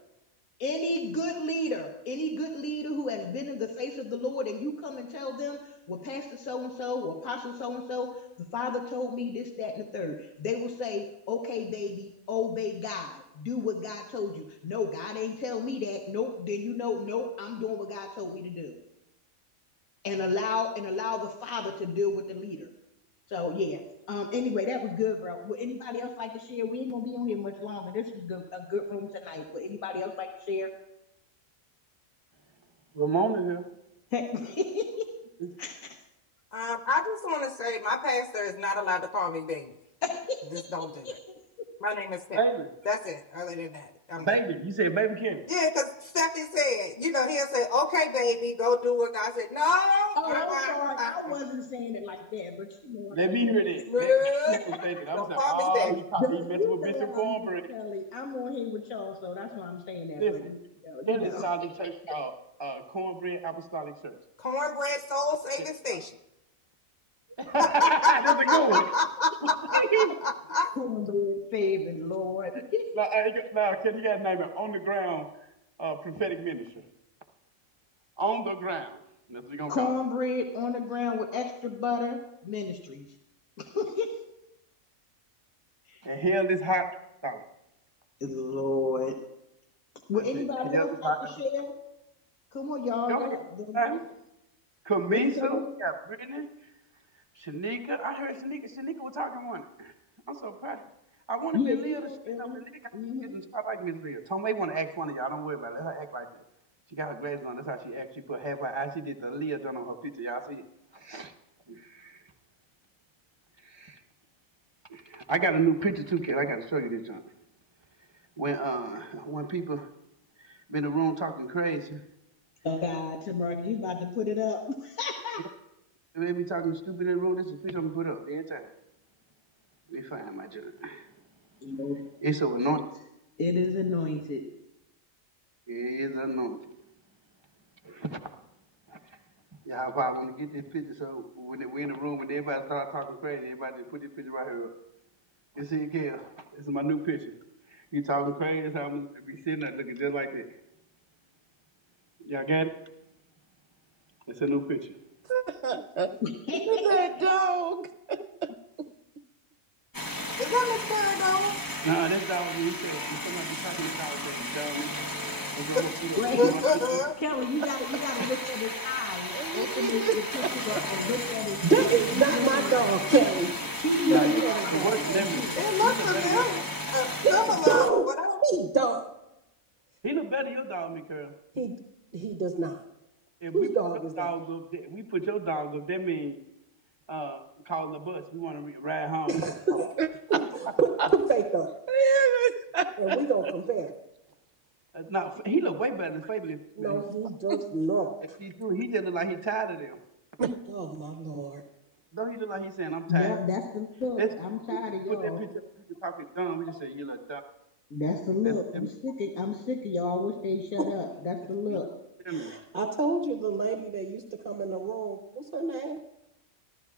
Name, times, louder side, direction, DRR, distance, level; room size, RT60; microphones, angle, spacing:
voice 1, 0.6-5.6 5.9-18.8 20.0-22.7 23.3-23.8 24.1-30.7 34.1-35.1 35.6-36.0 40.0-41.2 50.1-53.7 54.8-54.9 56.2-60.6 60.8-61.4 67.4-67.5 67.8-68.2 68.6-68.8 70.8-73.0 79.7-82.2 82.4-83.0 83.6-84.2 85.9-86.0 88.2-89.2 90.1-91.1 91.4-91.8 92.5-93.8 95.1-95.7 101.5-102.6 102.9-103.3 122.6-125.4 131.6-132.1 132.7-132.9 133.4-134.5 156.2-157.0 166.2-166.5 167.2-172.9 173.8-174.7 175.0-175.5 203.1-205.4 207.0-207.2 207.9-211.9, left 4 dB, 85° left, 2 dB, 1.6 m, -32 dB
voice 2, 32.9-33.6 35.4-35.5 42.3-42.7 44.2-45.4 53.1-54.1 54.5-57.6 60.2-60.5 61.1-62.3 62.6-64.2 65.9-66.0 67.4-68.8 69.4-70.1 73.0-75.2 75.8-76.7 78.2-79.0 79.3-79.9 86.0-86.9 87.2-87.4 90.1-90.4 90.7-91.2 93.1-93.2 93.7-94.0 94.8-96.5 97.4-99.9 100.3-100.8 101.3-102.0 102.4-102.6 103.2-106.3 106.9-110.6 110.9-111.3 111.7-112.2 113.6-114.0 114.9-117.2 118.4-119.9 120.5-122.0 126.1-128.7 129.9-131.1 132.2-132.8 135.7-136.6 137.8-138.2 138.9-139.0 139.6-144.7 145.5-147.2 147.7-150.4 152.2-152.7 154.3-154.9 161.8-164.9 165.6-166.6 166.9-167.0 168.2-168.3 174.1-174.3 174.7-176.7 180.0-181.3 183.4-183.7 184.2-186.4 187.1-189.4 189.7-189.8 190.4-190.5 194.9-197.0 198.4-200.0 202.1-203.4 204.2-204.3 204.7-204.8 205.1-205.5 206.0-207.4 208.4-208.9 211.7-211.8 212.2-212.6, right 3 dB, 20° right, 3 dB, 0.9 m, -30 dB
voice 3, 36.5-39.7 40.5-41.2 41.8-42.4 42.9-44.3 45.5-51.1 53.9-54.6 55.1-56.0 64.4-66.1 67.6-70.7 160.4-161.6 165.8-165.9 166.4-167.1 175.6-176.6 176.9-178.4, left 3 dB, 55° left, 8 dB, 0.4 m, -27 dB
voice 4, 155.3-156.1 156.5-158.5 169.3-170.8 190.0-190.4 191.0-191.1 191.9-193.2 197.5-197.6 200.4-200.6, right 5 dB, 60° right, 11 dB, 1.0 m, -26 dB
sound 1, 159.9-177.9, left 1 dB, 15° left, 1.0 m, -34 dB
voice 5, 171.6-173.5 174.1-175.2 177.2-178.1 178.4-179.0 181.5-181.7 182.1-182.8 183.5-184.3 189.3-189.9 190.3-191.7 193.0-193.9 196.8-198.4 200.7-201.6 212.3-216.0, right 4 dB, 40° right, 3 dB, 1.1 m, -26 dB
25.0 x 13.5 x 2.4 m, 0.86 s
omnidirectional pair, 1.4 m